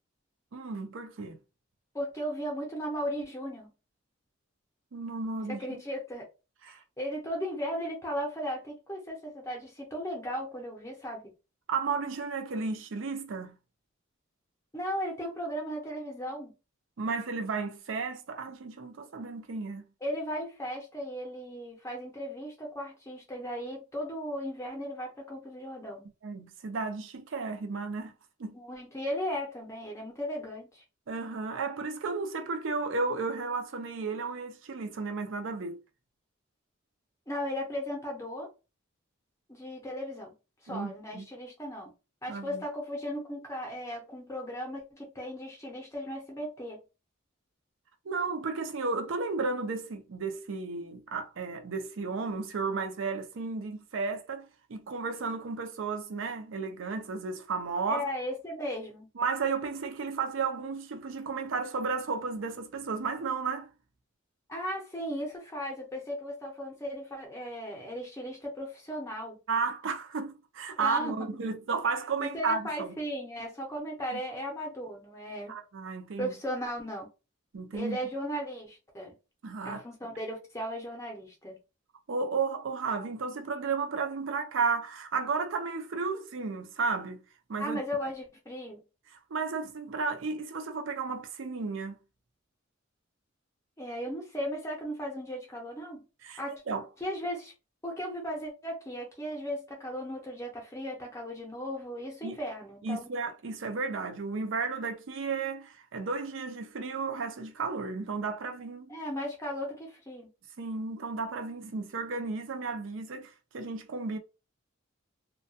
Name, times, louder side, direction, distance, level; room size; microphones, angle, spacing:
voice 1, 0.5-1.4 4.9-5.8 6.6-6.8 11.7-13.5 17.0-19.8 26.2-28.1 28.4-28.6 31.1-35.8 40.7-41.2 42.3-42.6 48.0-58.1 59.2-63.7 69.5-73.0 75.5-76.3 77.5-78.0 79.4-79.8 82.1-87.2 87.5-87.8 89.3-92.0 96.2-96.9 102.2-102.4 102.8-108.9 110.6-114.2, right 4 dB, 70° right, 0.5 m, -33 dB
voice 2, 1.9-3.7 5.5-6.3 7.0-11.3 14.7-16.5 20.0-26.0 28.5-30.8 37.3-38.5 39.5-40.3 40.6-41.9 42.2-46.8 57.9-59.1 64.5-69.4 70.8-71.3 72.2-75.5 76.2-77.1 77.7-79.1 79.6-81.6 87.6-88.8 93.8-96.0 96.4-96.6 97.0-97.5 97.8-103.1 108.9-110.3, equal, 15° left, 0.6 m, -36 dB
2.2 x 2.2 x 2.7 m
head